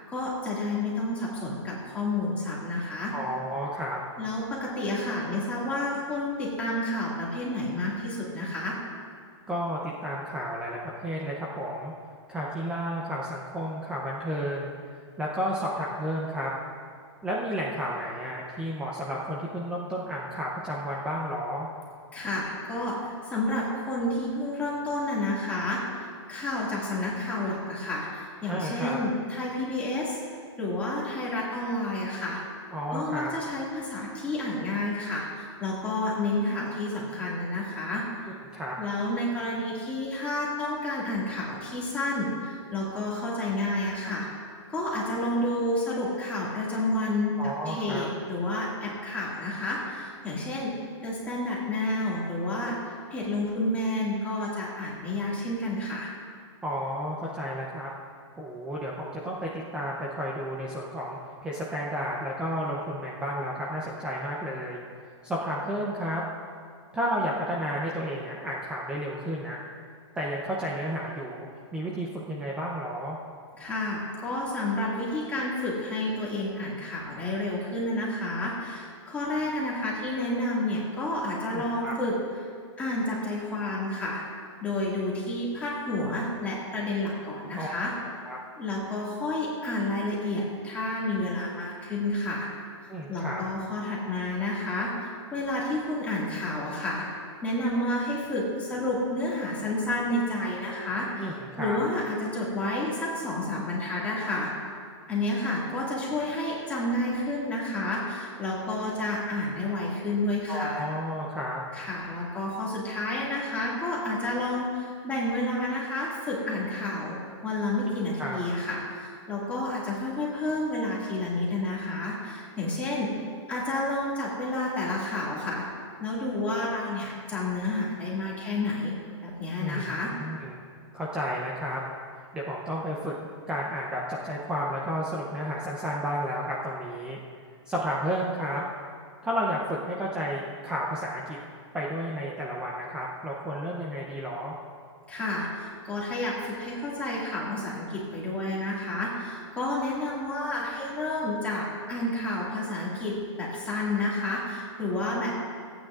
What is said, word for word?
ก็จะได้ไม่ต้องสับสนกับข้อมูลซ้ำนะคะ อ๋อครับ แล้วปกติอะค่ะไม่ทราบว่าคุณติดตามข่าวประเภทไหนมากที่สุดนะคะ ก็ติดตามข่าวหลายๆประเภทเลยครับผมข่าวกีฬาข่าวสังคมข่าวบันเทิงแล้วก็สอบถามเพิ่มครับแล้วมีแหล่งข่าวไหนอะที่เหมาะสำหรับคนที่เพิ่งเริ่มต้นอ่านข่าวประจำวันบ้างเหรอค่ะก็สำหรับคนที่เพิ่งเริ่มต้นน่ะนะคะข่าวจากสำนักข่าวหลักอะค่ะอย่างเช่นอาครับไทย พี บี เอส หรือว่าไทยรัฐออนไลน์อะค่ะอ๋อก็ครับมักจะใช้ภาษาที่อ่านง่ายค่ะแล้วก็เน้นข่าวที่สำคัญนะนะคะอืมครับแล้วในกรณีที่ถ้าต้องการอ่านข่าวที่สั้นแล้วก็เข้าใจง่ายอะค่ะก็อาจจะลองดูสรุปข่าวประจำวันอ๋อจากเพครับจหรือว่าแอปข่าวนะคะ อย่างเช่น เดอะ สแตนดาร์ด นาว หรือว่าเพจลงทุนแมนก็จะอ่านไม่ยากเช่นกันค่ะ อ๋อเข้าใจแล้วครับโอ้โฮเดี๋ยวผมจะต้องไปติดตามไปคอยดูในส่วนของเพจ Standard แล้วก็ลงทุนแมกบ้างแล้วครับน่าสนใจมากเลยสอบถามเพิ่มครับถ้าเราอยากพัฒนาให้ตัวเองอะอ่านข่าวได้เร็วขึ้นนะแต่ยังเข้าใจเนื้อหาอยู่มีวิธีฝึกยังไงบ้างเหรอค่ะก็สำหรับวิธีการฝึกให้ตัวเองอ่านข่าวได้เร็วขึ้นนะนะคะข้อแรกอะนะคะที่แนะนำเนี่ยก็อาจจะลองครับฝึกอ่านจับใจความค่ะโดยดูที่พาดหัวและประเด็นหลักก่อนอ๋อนะคะครับแล้วก็ค่อยอ่านรายละเอียดถ้ามีเวลามากขึ้นค่ะอืมครับแล้วก็ข้อถัดมานะคะเวลาที่คุณอ่านข่าวอะค่ะแนะนำว่าให้ฝึกสรุปเนื้อหาสั้นๆในใจนะคะ อืมครับหรือว่าอาจจะจดไว้สักสองถึงสามบรรทัดอะค่ะอันเนี้ยค่ะก็จะช่วยให้จำง่ายขึ้นนะคะแล้วก็จะอ่านได้ไวขึ้นด้วยอ๋อค่ะครับค่ะแล้วก็ข้อสุดท้ายนะคะก็อาจจะลองแบ่งเวลานะคะฝึกอ่านข่าววันละไม่กี่นาทีครับอะค่ะแล้วก็อาจจะค่อยๆเพิ่มเวลาทีละนิดอะนะคะอย่างเช่นอาจจะลองจัดเวลาแต่ละข่าวค่ะแล้วดูว่าเราเนี่ยจำเนื้อหาได้มากแค่ไหนแบบเนี้ยอืนะคะ มเข้าใจแล้วครับเดี๋ยวผมต้องไปฝึกการอ่านแบบจับใจความแล้วก็สรุปเนื้อหาสั้นๆบ้างแล้วครับตรงนี้สอบถามเพิ่มครับถ้าเราอยากฝึกให้เข้าใจข่าวภาษาอังกฤษไปด้วยในแต่ละวันนะครับเราควรเริ่มยังไงดีเหรอค่ะก็ถ้าอยากฝึกให้เข้าใจข่าวภาษาอังกฤษไปด้วยนะคะก็แนะนำว่าให้เริ่มจากอ่านข่าวภาษาอังกฤษแบบสั้นนะคะหรือว่าแบบ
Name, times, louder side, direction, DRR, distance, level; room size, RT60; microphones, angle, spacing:
voice 1, 0.1-3.1 4.2-8.7 22.1-25.8 26.3-30.2 30.6-32.4 32.9-38.1 38.8-44.3 44.7-47.3 47.7-50.7 51.0-52.8 53.1-56.1 73.6-82.2 82.8-84.2 84.6-87.9 88.6-92.5 93.1-94.9 95.3-97.0 97.4-101.3 101.6-104.5 105.1-110.8 111.7-123.1 123.5-125.6 126.0-128.9 129.2-130.1 145.1-155.3, left 2 dB, 10° left, -5 dB, 2.0 m, -30 dB
voice 2, 3.1-4.0 9.5-11.9 12.3-14.7 15.2-16.5 17.2-21.7 28.5-29.0 32.7-33.3 38.5-38.8 47.4-48.1 56.6-57.9 58.4-64.8 65.2-66.2 66.9-69.6 70.2-71.5 71.7-73.2 81.5-81.9 87.6-87.7 88.2-88.4 92.9-93.4 101.2-101.8 110.5-111.6 118.2-118.4 129.6-130.6 130.9-131.8 132.3-133.1 133.5-137.2 137.7-138.6 139.2-141.4 141.7-144.5, equal, 5° right, -4 dB, 0.6 m, -32 dB
26.5 x 9.0 x 2.4 m, 2.2 s
hypercardioid pair, 165°, 16 cm